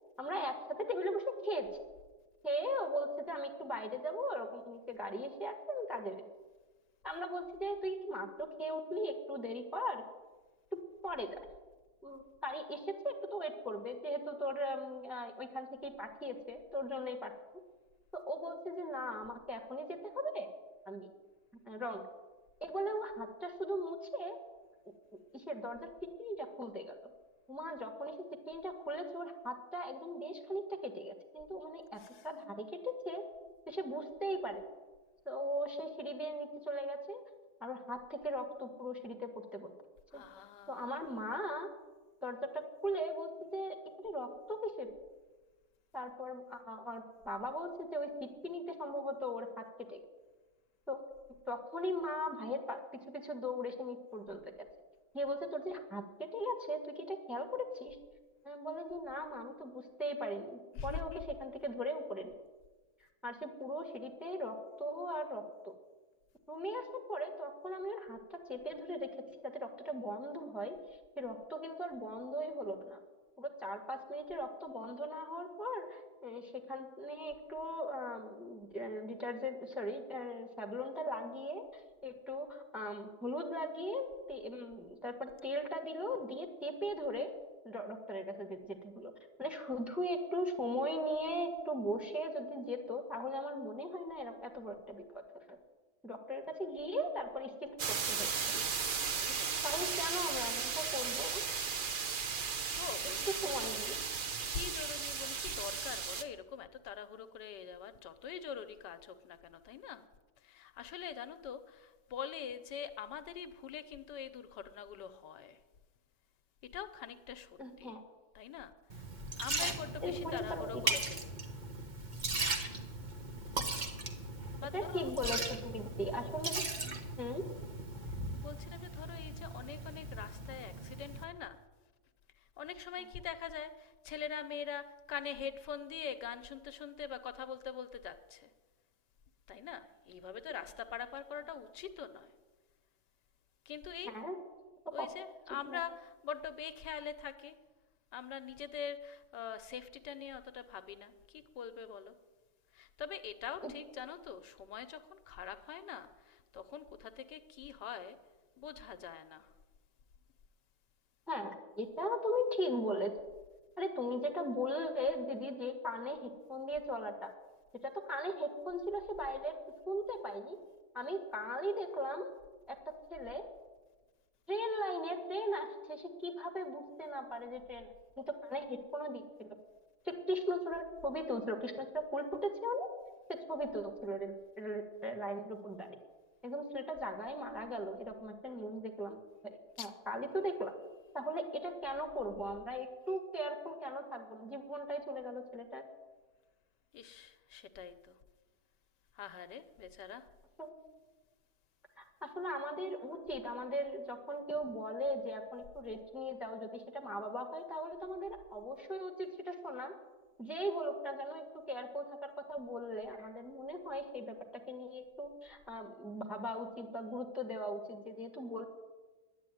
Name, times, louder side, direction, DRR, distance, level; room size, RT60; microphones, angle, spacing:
voice 1, 0.2-0.5 0.9-1.7 2.4-6.2 7.0-8.3 8.6-10.0 11.0-11.4 12.0-17.3 18.1-20.5 20.9-21.1 21.6-22.0 22.6-24.4 25.3-25.9 26.2-27.0 27.5-28.1 28.5-33.2 33.7-34.7 35.2-37.2 37.6-39.7 40.1-40.2 40.7-41.7 42.2-44.9 45.9-49.5 49.9-50.0 50.9-51.0 51.5-52.8 53.1-54.6 55.1-58.0 58.4-61.1 61.4-62.4 63.2-65.7 66.5-69.1 69.4-70.7 71.2-73.0 73.4-87.3 87.6-89.1 89.4-95.2 95.5-95.6 96.0-97.5 97.9-98.7 99.6-101.4 103.4-104.0 117.6-118.0 119.6-119.7 120.0-120.8 124.7-126.6 127.2-127.4 144.0-144.3 145.0-145.1 145.7-145.8 153.6-153.7 161.3-163.1 163.8-167.3 168.1-169.6 169.9-170.6 170.9-172.3 172.7-172.8 173.1-173.4 174.5-179.6 180.0-182.9 183.3-185.9 186.4-189.2 189.4-190.7 191.1-195.8 200.6-200.7 202.0-209.9 210.4-214.3 214.7-218.6, equal, ahead, 3 dB, 1.5 m, -39 dB
voice 2, 31.9-32.3 40.1-41.0 60.7-61.2 99.1-99.8 102.5-103.7 104.5-110.0 110.4-115.6 116.6-117.9 118.3-119.1 119.4-121.4 124.6-125.1 126.7-127.1 128.3-131.6 132.4-138.5 139.5-142.3 143.7-144.2 144.9-147.6 148.1-152.1 152.7-158.2 158.6-159.5 189.8-189.9 196.9-198.2 199.1-200.3, left 8 dB, 85° left, 11 dB, 1.4 m, -44 dB
sound 1, 97.8-106.2, right 6 dB, 50° right, 0.6 m, -36 dB
Liquid, 118.9-131.2, right 2 dB, 30° right, 1.2 m, -39 dB
11.0 x 9.6 x 9.1 m, 1.3 s
omnidirectional pair, 1.8 m